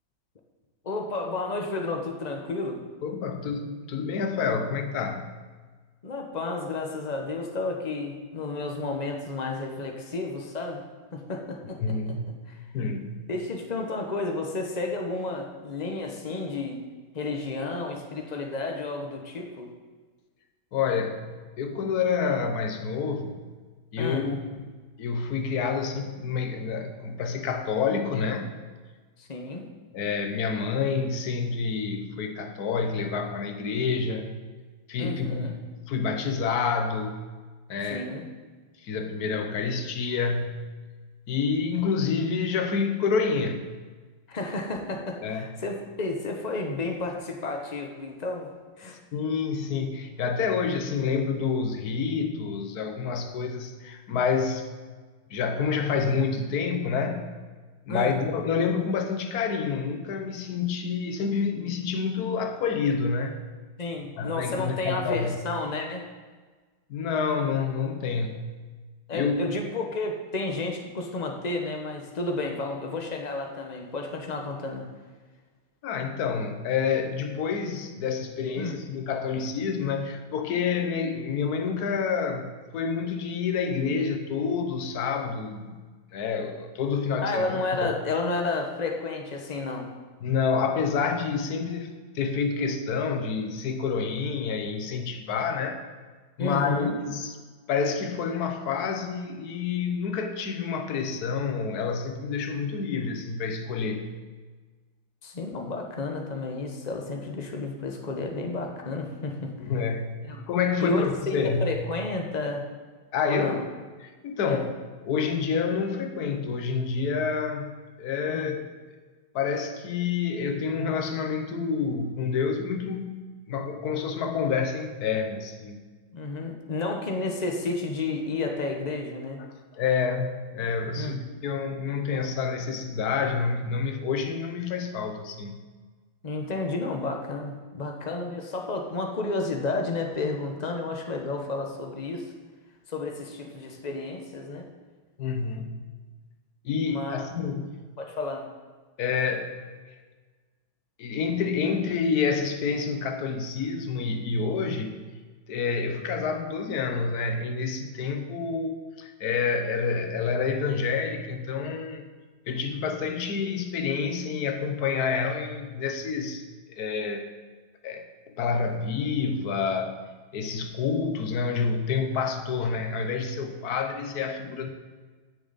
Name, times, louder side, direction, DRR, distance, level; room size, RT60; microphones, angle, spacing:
voice 1, 0.8-2.8 6.0-10.8 11.1-12.1 12.5-12.6 13.3-16.8 17.1-19.7 24.0-24.3 29.2-29.7 35.0-35.5 37.9-38.2 44.3-48.5 48.8-49.0 57.9-58.2 63.8-66.0 69.1-74.9 78.6-78.8 87.2-89.9 96.4-96.9 105.2-109.7 110.2-110.4 110.8-112.6 113.3-113.6 114.4-114.7 118.3-118.6 126.1-129.4 130.9-131.4 136.2-142.3 142.9-144.7 146.9-147.3 148.0-148.5, left 3 dB, 35° left, 2 dB, 0.6 m, -31 dB
voice 2, 3.0-5.4 11.8-13.3 20.7-23.4 23.9-28.5 29.9-34.3 34.9-35.6 35.9-37.2 37.7-38.1 38.8-40.8 41.3-43.7 45.2-45.5 49.1-54.7 55.3-57.4 57.9-63.4 64.2-65.4 66.9-68.6 69.1-69.4 75.8-85.8 86.1-87.9 90.2-95.8 96.4-97.4 97.7-104.1 109.6-111.8 113.1-113.7 114.0-114.7 115.1-117.7 118.0-118.6 119.3-125.9 129.7-135.7 145.2-145.9 146.6-147.8 149.0-149.7 151.0-155.0 155.5-162.1 162.5-166.4 166.7-167.3 167.8-170.0 170.3-174.7, left 5 dB, 55° left, 6 dB, 1.2 m, -28 dB
15.5 x 6.7 x 4.1 m, 1.4 s
omnidirectional pair, 2.3 m